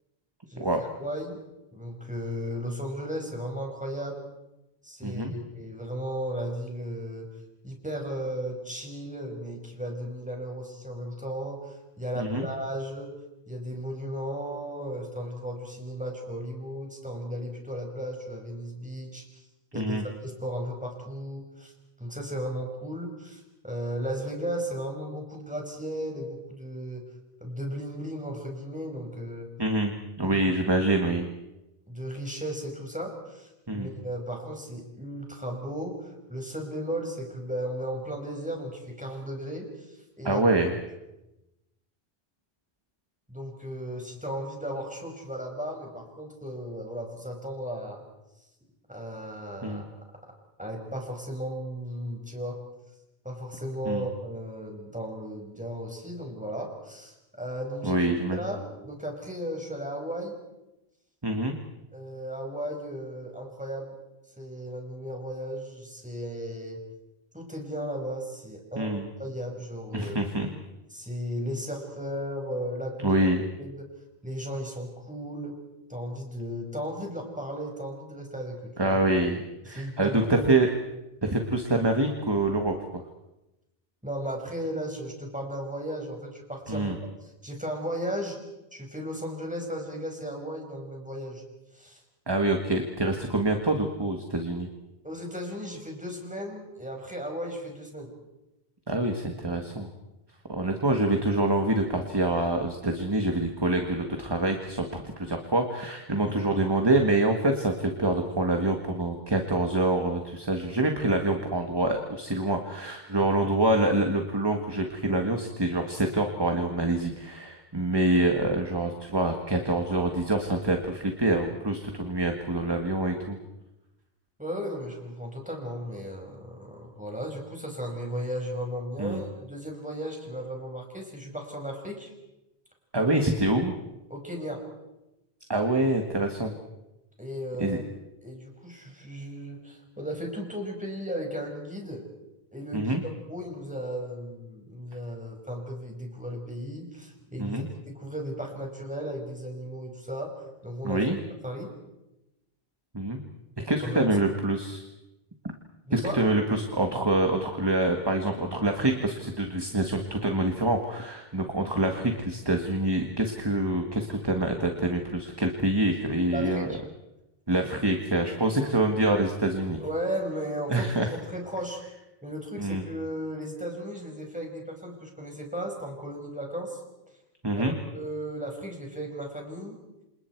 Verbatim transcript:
J'ai fait Waouh. Hawaï. Donc, euh, Los Angeles, c'est vraiment incroyable. C'est Mhm. vraiment la ville euh, hyper euh, chill, mais qui va de mille à l'heure aussi en même temps. Il y a la Mhm. plage, il y a des monuments. Euh, si tu as envie de voir du cinéma, tu vas à Hollywood. Si tu as envie d'aller plutôt à la plage, tu vas à Venice Beach. Il y a des salles de Mhm. sport un peu partout. Donc ça, c'est vraiment cool. Euh, Las Vegas, c'est vraiment beaucoup de gratte-ciel et beaucoup de, de bling-bling, entre guillemets. Donc, euh, Mhm. beaucoup Oui, j'imagine, oui. de richesse et tout ça. Mais Mhm. euh, par contre, c'est ultra beau. Le seul bémol, c'est que ben, on est en plein désert, donc il fait quarante degrés. Et Ah euh, ouais. donc, euh, si tu as envie d'avoir chaud, tu vas là-bas. Mais par contre, euh, ben, voilà, faut s'attendre à, à, Mhm. à être pas forcément, tu vois, pas forcément Mhm. euh, dans le bien aussi. Donc voilà. Euh, donc j'ai fait Oui, j'imagine. ça. Donc après, euh, je suis allé à Hawaï. Mhm. Euh, Hawaï, euh, incroyable. C'est l'un de mes meilleurs voyages. C'est tout est bien là-bas. C'est Mhm. incroyable. Genre, euh, c'est les surfeurs, euh, la good Oui. vibe. Les gens, ils sont cool. T'as envie de, t'as envie de leur parler. T'as envie de rester avec eux. Tu vois. Ah oui. C'est Ah, hyper donc t'as calme. fait t'as fait plus l'Amérique que l'Europe, quoi. Non, mais après, là, je, je te parle d'un voyage. En fait, je suis parti en même temps. Mhm. J'ai fait un voyage. J'ai fait Los Angeles, Las Vegas et Hawaï dans le même voyage. Ah oui, ok. T'es resté combien de temps du coup aux États-Unis? Aux États-Unis, j'ai fait deux semaines et après Hawaï, je fais deux semaines. Ah oui, c'est intéressant. Honnêtement, j'avais toujours l'envie de partir euh, aux États-Unis. J'avais des collègues de, de travail qui sont partis plusieurs fois. Ils m'ont toujours demandé, mais en fait, ça me fait peur de prendre l'avion pendant quatorze heures, euh, tout ça. J'ai jamais pris l'avion pour un endroit aussi loin. Genre, l'endroit la- la- le plus long que j'ai pris l'avion, c'était genre sept heures pour aller en Malaisie. Mais, euh, genre, tu vois, quatorze heures, dix heures, ça me fait un peu flipper. En plus, tu t'ennuies un peu dans l'avion et tout. Ouais, ouais, non, mais je comprends totalement. Mais euh, voilà, du coup, ça, c'est un de mes voyages vraiment bien. Hmm. Le deuxième voyage qui m'a vraiment marqué, c'est que je suis parti en Afrique, Ah oui, c'était où? au Kenya. Ah ouais, intéressant. Et, euh, Et... et du coup, je- je- on a fait tout le tour du pays avec un guide. Et le guide, Mhm, en gros, il nous a, il nous a fait un peu vé- découvrir le pays. Et il nous a mhm. fait découvrir des parcs naturels avec des animaux et tout ça. Donc, on a fait Oui. un safari. Mhm. Et qu'est-ce que tu as aimé le plus? De Qu'est-ce que tu as quoi? aimé le plus entre, euh, entre le- par exemple, entre l'Afrique, parce que c'est deux destinations totalement différentes. Donc, entre l'Afrique et les États-Unis, qu'est-ce que, qu'est-ce que t'as, ma- t'as, t'as aimé plus? Quel pays? Et, et, euh, L'Afrique. L'Afrique. euh, Je pensais que tu allais me dire les États-Unis. Ouais, mais en fait, ils sont très proches. Mais le truc, c'est Mhm, que les États-Unis, je les ai fait avec des personnes que je connaissais pas. C'était en colonie de vacances. Alors mhm, que l'Afrique, je l'ai fait avec ma famille.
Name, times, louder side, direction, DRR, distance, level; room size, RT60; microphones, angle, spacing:
voice 1, 0.5-1.4 1.7-4.2 4.8-7.3 7.6-13.1 13.5-19.2 19.7-20.0 20.2-21.7 22.0-27.0 27.4-29.5 30.3-30.5 31.9-40.4 43.3-48.0 48.9-49.8 50.6-52.6 53.2-58.0 58.4-60.3 61.9-63.9 64.4-66.8 67.3-70.2 70.9-73.1 73.6-73.9 74.2-75.6 75.9-79.0 79.7-80.6 84.0-86.9 87.4-88.4 88.7-91.4 91.7-92.0 95.0-98.1 106.3-106.6 124.4-132.1 134.1-134.6 137.2-137.8 138.2-142.0 142.5-143.0 143.3-150.3 150.6-151.1 151.4-151.7 153.8-154.1 155.9-156.2 166.3-166.8 169.8-171.8 172.2-176.8 177.6-179.8, equal, 5° right, 1 dB, 5.4 m, -35 dB
voice 2, 5.0-5.3 12.2-12.5 19.7-20.0 29.6-31.3 33.7-33.9 40.2-40.7 49.6-49.8 53.9-54.1 57.8-58.5 61.2-61.6 68.8-69.1 69.9-70.6 73.0-73.4 78.8-80.7 81.2-83.0 86.7-87.0 92.3-94.7 98.9-99.9 100.5-123.4 129.0-129.2 132.9-133.8 135.5-136.5 137.6-137.8 142.7-143.0 147.4-147.7 150.8-151.2 152.9-153.2 153.6-154.8 155.9-166.7 167.5-169.8 170.7-171.1 172.6-172.8 177.4-177.7, right 2 dB, 25° right, 4 dB, 1.7 m, -26 dB
29.0 x 27.5 x 4.7 m, 0.96 s
omnidirectional pair, 1.1 m